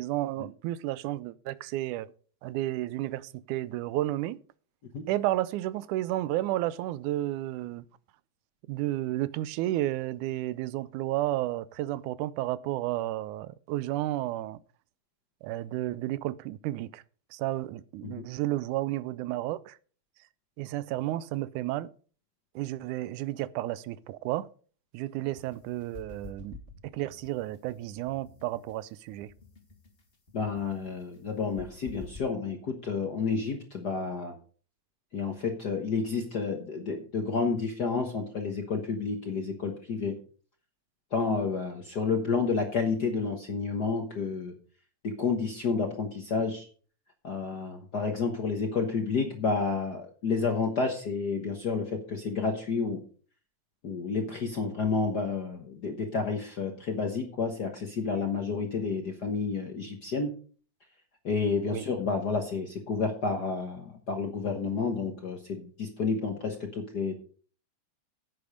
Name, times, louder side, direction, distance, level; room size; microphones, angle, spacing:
voice 1, 0.0-2.1 2.4-4.4 5.1-7.8 8.7-14.6 15.4-17.0 17.3-19.8 20.6-21.9 22.6-24.5 24.9-26.6 26.9-29.3 61.7-61.9, right 15 dB, 85° right, 2.1 m, -32 dB
sound 1, 25.3-32.2, left 4 dB, 20° left, 2.3 m, -50 dB
voice 2, 30.3-34.3 35.1-40.2 41.1-44.5 45.0-46.7 47.2-53.0 53.8-60.3 61.2-67.2, left 4 dB, 55° left, 1.1 m, -30 dB
10.5 x 8.5 x 5.1 m
omnidirectional pair, 3.4 m